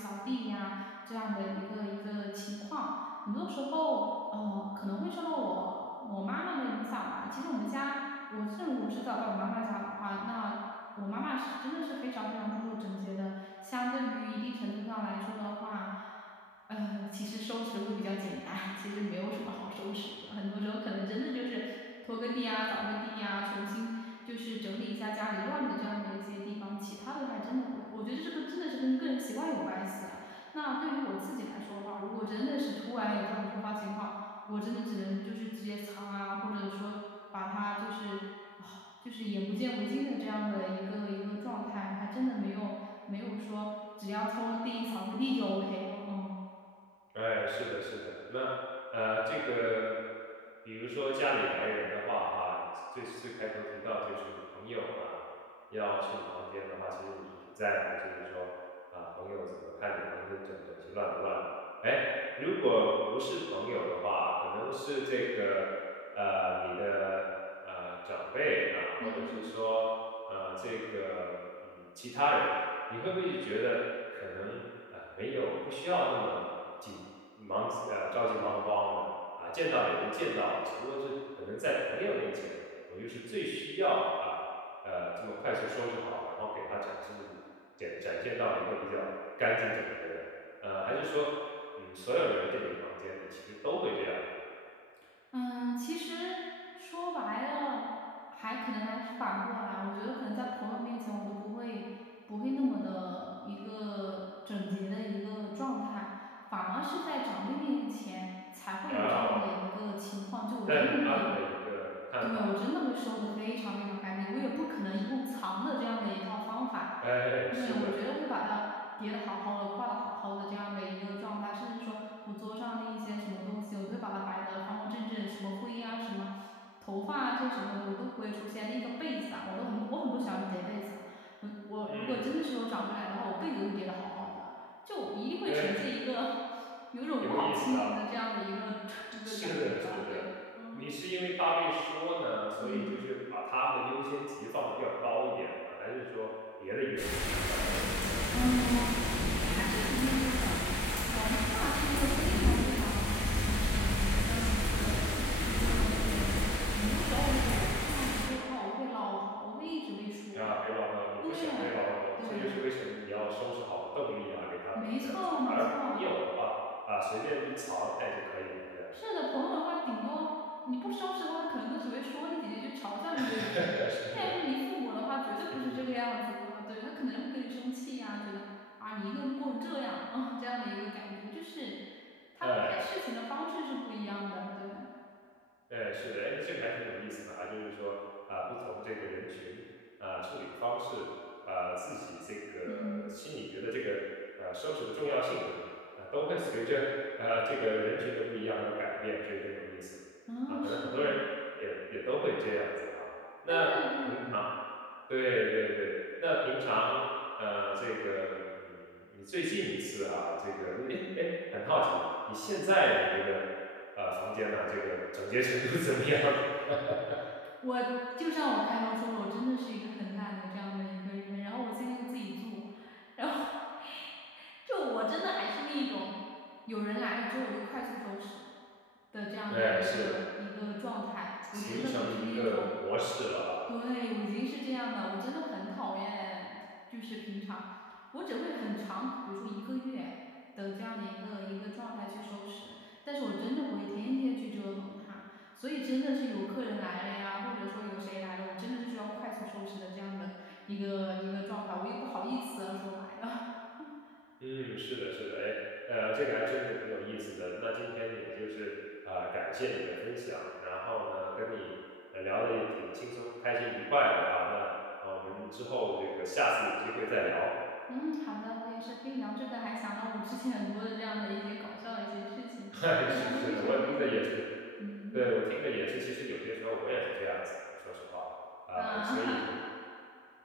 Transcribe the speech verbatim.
扫地呀，这样的一个一个情况。很多时候，呃，可能会受到我我妈妈的影响吧。其实我们家，我是我是长在我妈妈家的话，那我妈妈是真的是非常非常注重整洁的。相对于一定程度上来说的话，呃，其实收拾会比较简单，其实没有什么好收拾的。很多时候可能真的就是拖个地啊，扫个地呀，重新就是整理一下家里乱的这样的一些地方，其他的还真的不，我觉得这个真的是跟个人习惯有关系啊。那对于我自己来说的话，如果真的是突然有这种突发情况，我真的只能就是直接藏啊，或者说把它就是啊就是眼不见为净的这样的一个一个状态，还真的没有没有说只要拖地扫个地就 OK 了。嗯。哎，是的，是的。那呃，这个比如说家里来人的话哈，最最开头提到就是朋友啊，要去房间的话，其实你挺在乎，就是说啊，朋友怎么看你房间整整齐乱不乱？哎，如果不是朋友的话，可能是这个呃你的呃长辈啊，或者是嗯说呃这个嗯其他人，你会不会觉得可能呃没有不需要那么紧忙呃着急忙慌的啊，见到有人见到，只不过是可能在朋友面前，我就是最需要啊呃这么快速收拾好，然后给他展示展展现到一个比较干净整洁的，呃还是说嗯所有人进你房间，你其实都会这样？嗯，其实说白了，还可能还是反过来，我觉得可能在朋友面前我都不会不会那么的一个整洁的一个状态，反而是在长辈面前才会有这样的一哦，个情况，就我真的会。那你的一个看对，我真的法。会收的非常非常干净，我也不可能用藏的这样的一套方法。哎，对，是我觉得会的。把它叠得好好的，挂得好好的这样的一个状态，甚至说我桌上那一些什么东西，我都会把它摆得方方正正，什么灰呀、什么头发啊这什么的我都不会出现。那个被子啊，我都很我很不喜欢叠被子。我我如果真的是有长辈来的话，我被子都叠得好好的，就一定会呈现一对，个有种不好有意思啊。亲近的这样的一个一个感是的，觉吧。是的。对，你嗯。是因为怕被说呢，所以就嗯。是把他们的优先级放得比较高一点呢，还是说别的原因导致的？嗯，还是肯定是的。人的话是一个非常非常就是比较细致的一个一个人。很多时候如果我看到这些的话，我会唠叨，我会一直被说。啊，被唠叨，你不想被唠对，叨，这就是为对。什么你要收拾好动力啊，给他们这样子。没错没而朋友错。的话，啊，随便一藏，哎就可以了，这样。是的，朋友的话顶多你不收拾的话，可能都只会说你几句，就嘲笑你几句。但是你父母的话绝对不是这个样子的，对，他可能会跟你生气呀，觉得啊你一个人过成这样啊，这样的一个感觉，就是他们看事哎。情的方式是不一样的，对。哎，是的，哎，这个还挺有意思的啊，就是说啊，不同这个人群啊，处理方式啊，自己这个嗯。心里觉得这个呃收拾的重要性啊，都会随着呃这个人群的不一样而改变，所以很有意思啊，嗯，可能很多人是的。也也都会这样子啊。对对那平对。常对对对，那平常呃这个嗯你最近一次啊，这个哎哎很好奇，你现在你这个呃房间呢这个整洁程度怎么样？我就像我开头说的，我真的是一个很懒的这样的一个人，然后我现在又自己住，然后就我真的还是那种有人来了之后我就快速收拾的这样的一哎，个一是。个状态，我真形的会是成一那种。个模式了对，啊。我已经是这样的，我真的很讨厌就是平常我只会很长，比如说一个月的这样的一个一个状态去收拾，但是我真的不会天天去折腾它。所以真的是有客人来了呀，或者说有谁来了，我真的是需要快速收拾的这样的一个一个状态，我也不好意思啊，说白了。嗯，是的，是的，哎，呃，这个还真是挺有意思的。那今天也就是啊、感谢你的分享，然后呢，跟你呃聊的也挺轻松、开心、愉快的啊。那呃我们之后这个下次有机会再聊。嗯，好的，我也是跟你聊这个还想到我之前很多的这样的一些搞笑的一些事情，是是是，我听的也是，对，我嗯。听的也是，其实有些时候我也是这样子的，说实话啊，所以啊。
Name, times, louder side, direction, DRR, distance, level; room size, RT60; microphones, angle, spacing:
voice 1, 0.0-4.0 4.3-8.0 8.3-10.5 11.0-16.3 16.7-21.8 22.0-36.9 37.3-38.2 38.6-43.7 44.0-46.4 69.0-69.3 95.0-96.4 96.8-97.9 98.3-102.0 102.3-108.3 108.5-111.2 112.2-116.9 117.5-118.6 119.0-126.5 126.8-134.5 134.9-136.7 136.9-140.3 140.6-140.8 142.6-143.0 148.3-148.9 149.5-150.6 151.1-156.4 156.7-160.6 161.2-161.7 162.2-162.5 164.7-166.0 168.9-170.3 170.7-173.7 174.1-178.4 178.8-182.0 182.3-184.9 192.7-193.1 200.3-201.1 203.5-204.3 217.6-217.9 218.2-226.2 226.7-228.5 229.1-232.7 233.7-236.6 236.9-237.6 238.1-240.1 240.6-253.4 253.8-253.9 267.9-272.7 273.1-274.1 274.8-275.2 278.8-279.5, equal, 10° left, -6 dB, 0.3 m, -37 dB
voice 2, 47.1-48.5 48.9-49.9 50.6-52.7 52.9-55.2 55.7-57.2 57.6-58.5 58.9-61.5 61.8-62.0 62.4-65.6 66.1-67.2 67.6-69.8 70.3-72.5 72.9-73.8 74.1-74.6 74.9-76.5 76.8-77.0 77.4-79.0 79.4-82.6 82.9-84.4 84.8-87.3 87.8-89.0 89.4-90.2 90.6-91.3 91.8-94.3 108.9-109.5 110.7-112.4 117.0-117.9 131.9-132.2 135.5-135.7 137.2-137.9 139.2-140.2 140.7-146.3 146.6-147.7 160.3-164.8 165.0-165.2 165.4-166.5 166.9-168.9 173.1-174.3 175.7-175.8 182.4-182.8 185.7-187.9 188.3-189.6 190.0-191.0 191.5-194.0 194.4-195.6 196.0-196.8 197.2-199.9 200.5-201.2 201.6-203.1 203.4-203.7 204.1-204.5 205.1-205.9 206.2-207.0 207.4-212.0 212.3-213.4 213.9-217.1 229.5-230.1 231.5-233.7 254.4-255.5 255.9-258.7 259.0-261.7 262.1-264.7 265.0-267.5 272.7-274.4 275.1-277.4 277.8-278.3 278.7-279.6, right 1 dB, 40° right, -6 dB, 0.6 m, -34 dB
sound 1, 147.0-158.2, left 1 dB, 60° left, 0.7 m, -31 dB
2.9 x 2.2 x 3.3 m, 2.3 s
head